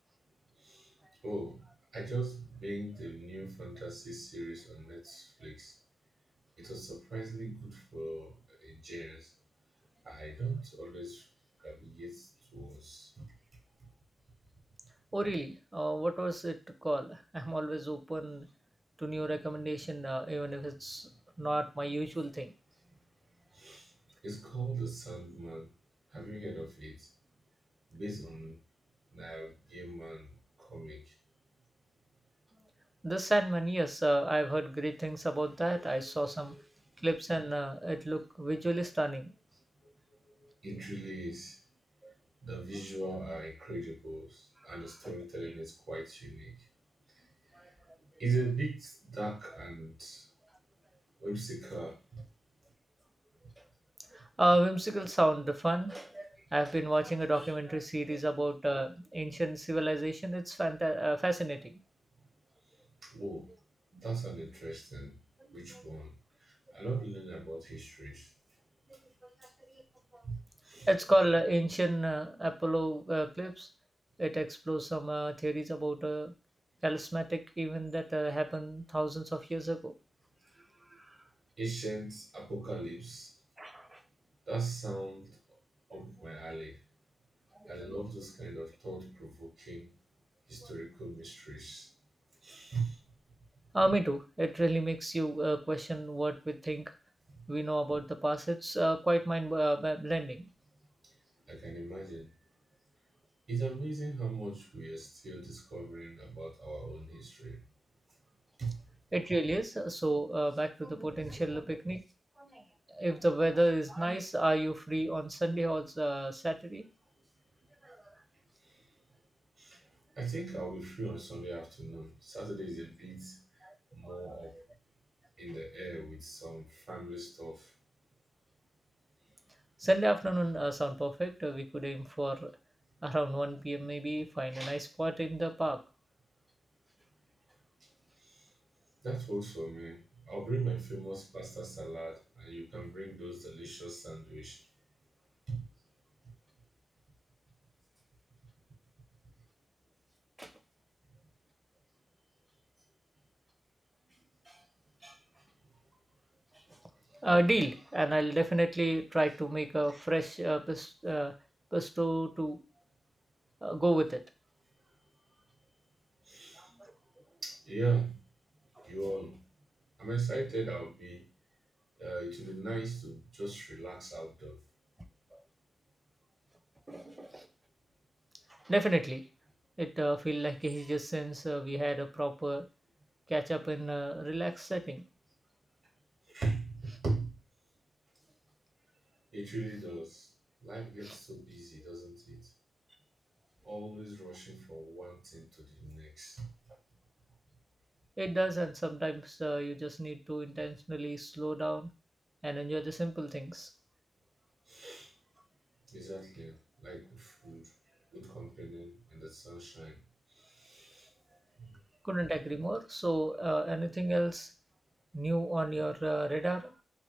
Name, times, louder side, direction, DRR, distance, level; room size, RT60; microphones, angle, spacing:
voice 1, 0.6-0.9 1.2-5.7 6.6-9.3 10.0-11.2 11.6-13.3 23.5-23.9 24.2-25.7 26.1-27.1 27.9-28.6 29.1-31.1 35.7-36.7 39.8-39.9 40.2-41.6 42.4-46.7 47.1-47.3 47.5-47.7 48.2-50.3 51.2-52.2 58.1-58.2 63.0-63.5 63.9-65.2 65.5-68.3 69.4-69.5 70.2-70.9 81.6-83.3 84.5-85.4 85.9-86.8 87.7-90.0 90.5-91.9 92.4-93.0 97.3-97.5 101.5-102.3 103.5-107.6 108.6-108.8 111.2-111.4 118.6-118.8 119.6-119.9 120.1-123.6 123.9-124.5 125.4-127.7 138.2-138.5 139.0-144.6 145.5-145.7 166.2-166.7 167.4-168.2 168.8-169.5 170.0-171.3 172.0-174.6 186.3-187.4 189.3-190.3 190.6-192.5 193.6-196.8 204.7-205.1 205.9-207.7 208.1-210.0 210.3-211.8, right 3 dB, 60° right, 2 dB, 1.0 m, -40 dB
voice 2, 15.1-18.5 19.0-21.1 21.4-22.5 33.0-36.6 37.0-39.3 42.0-42.1 47.5-47.7 54.1-61.7 69.2-69.3 69.7-69.8 70.1-70.2 70.9-73.7 74.2-76.3 76.8-79.9 80.9-81.2 83.6-84.0 87.6-88.0 90.6-90.7 93.7-96.9 97.5-100.5 109.1-112.0 112.4-112.6 112.9-116.9 117.8-118.0 124.0-124.1 124.5-124.6 129.8-132.5 133.0-135.8 150.4-150.5 154.5-154.6 155.0-155.2 157.2-161.3 161.7-162.6 163.6-164.2 166.8-166.9 168.8-168.9 175.3-175.4 176.9-177.5 178.5-179.2 179.8-182.6 183.3-185.0 191.0-191.2 198.2-201.9 202.4-203.7 212.0-214.5 215.1-216.7, right 1 dB, 20° right, 8 dB, 0.5 m, -32 dB
3.1 x 2.4 x 3.0 m, 0.32 s
cardioid pair, 80°, 0 cm